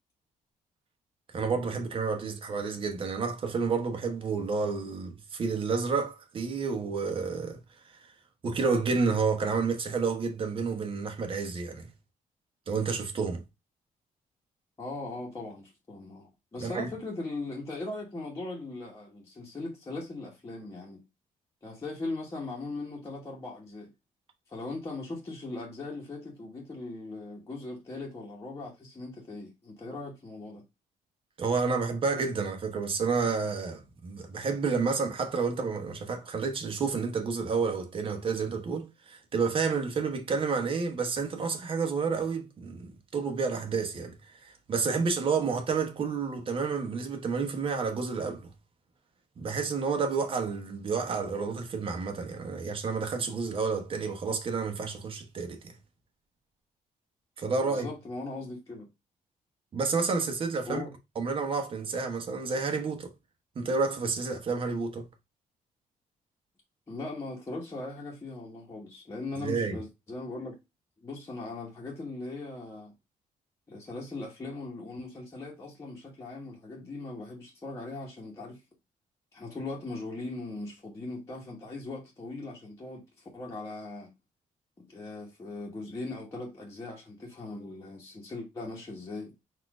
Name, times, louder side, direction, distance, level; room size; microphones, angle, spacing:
voice 1, 1.3-7.6 7.8-8.1 8.4-11.9 12.7-13.4 16.6-16.9 31.4-48.5 49.4-55.7 57.4-57.9 59.7-60.8 61.2-63.1 63.5-65.1 69.4-69.8, right 5 dB, 40° right, 0.9 m, -30 dB
voice 2, 14.8-21.0 21.6-23.9 24.5-30.6 57.7-58.8 60.6-60.9 66.9-70.6 71.0-72.9 73.7-78.6 79.3-84.1 84.8-89.3, left 2 dB, 20° left, 1.1 m, -39 dB
4.2 x 2.5 x 4.8 m
cardioid pair, 155°, 14 cm